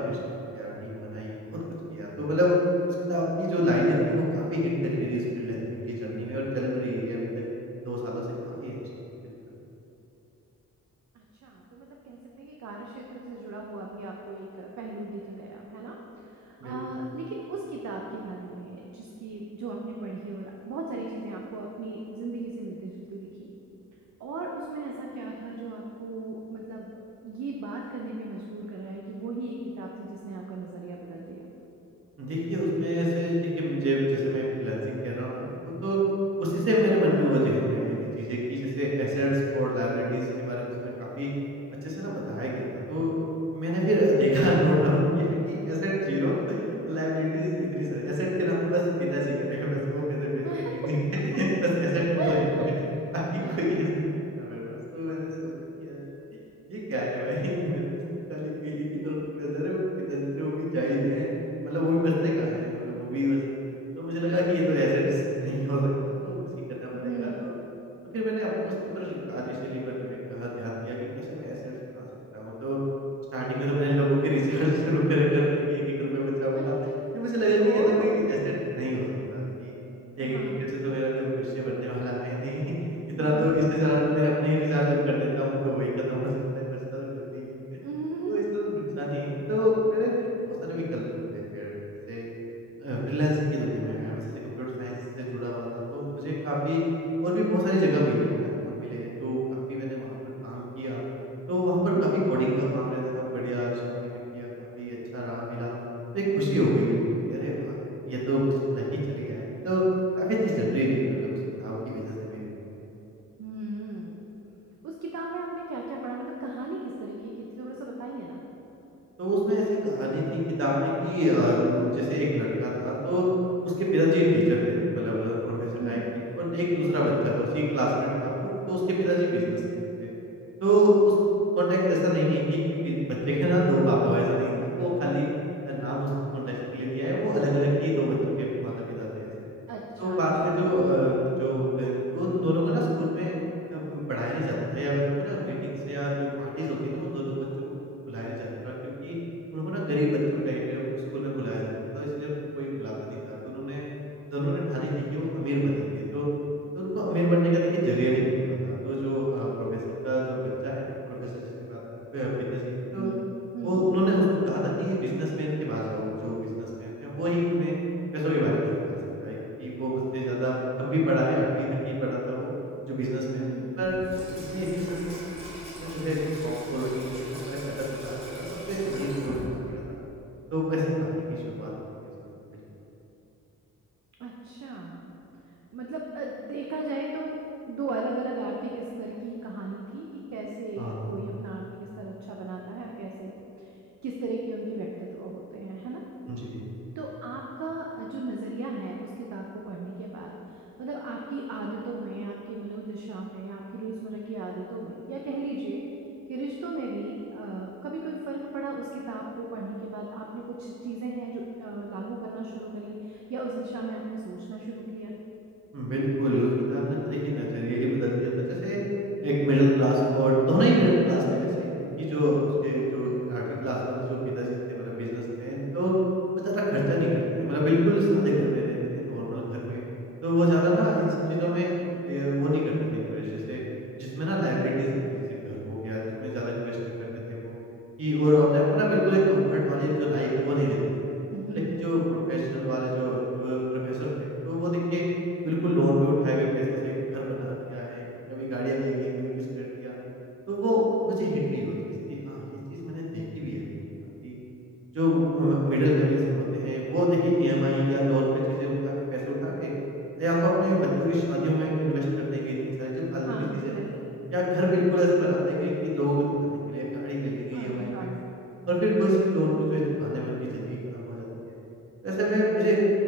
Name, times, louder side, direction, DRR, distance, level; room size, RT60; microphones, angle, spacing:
voice 1, 0.0-1.6 1.9-2.5 2.9-7.4 7.8-8.7 9.2-9.3 16.6-16.8 32.2-36.0 36.4-40.9 41.2-41.3 41.8-43.1 43.5-51.0 51.3-52.4 53.1-53.9 54.4-56.1 56.7-58.0 58.3-61.3 61.6-63.4 64.0-66.4 66.7-67.3 68.1-72.0 72.3-72.8 73.3-76.7 77.1-79.7 80.2-87.6 88.2-91.0 91.3-91.7 92.1-92.2 92.8-96.8 97.2-100.2 100.4-101.0 101.5-104.5 104.8-105.7 106.1-107.7 108.0-108.4 108.7-109.8 110.2-112.5 119.2-123.3 123.6-126.0 126.3-130.1 130.6-131.3 131.6-135.3 135.6-139.3 140.0-143.4 143.7-149.2 149.5-153.9 154.3-156.2 156.7-161.8 162.1-163.1 163.6-167.7 168.1-172.5 172.9-173.5 173.8-174.0 174.4-175.1 175.8-179.8 180.5-181.7 190.8-191.1 196.3-196.6 215.7-218.8 219.2-221.7 222.0-225.9 226.3-229.8 230.2-233.6 234.0-236.8 237.3-237.5 238.0-240.8 241.5-245.0 245.4-249.9 250.5-253.6 254.2-254.4 254.9-259.7 260.2-263.8 264.3-268.1 268.7-271.5 272.0-272.8, equal, 45° right, -4 dB, 1.1 m, -27 dB
voice 2, 11.1-23.5 24.2-26.9 27.2-31.5 50.4-50.9 52.2-52.7 53.4-53.8 58.9-59.1 66.9-67.3 76.5-76.7 77.6-78.2 80.2-80.6 83.2-83.7 87.8-88.5 101.9-102.1 113.4-114.2 114.8-118.4 125.8-126.0 139.7-140.7 163.0-163.2 163.5-163.7 173.3-173.7 184.2-185.1 185.5-187.4 187.7-196.0 197.0-205.8 206.3-215.1 241.3-241.9 263.2-263.9 267.5-268.1 269.1-269.2 272.1-272.7, right 3 dB, 60° right, 0 dB, 0.5 m, -36 dB
Water tap faucet / Sink (filling or washing), 173.8-180.0, equal, 20° right, 0.9 m, -40 dB
5.1 x 4.2 x 4.4 m, 3.0 s
wide cardioid pair, 160°, 31 cm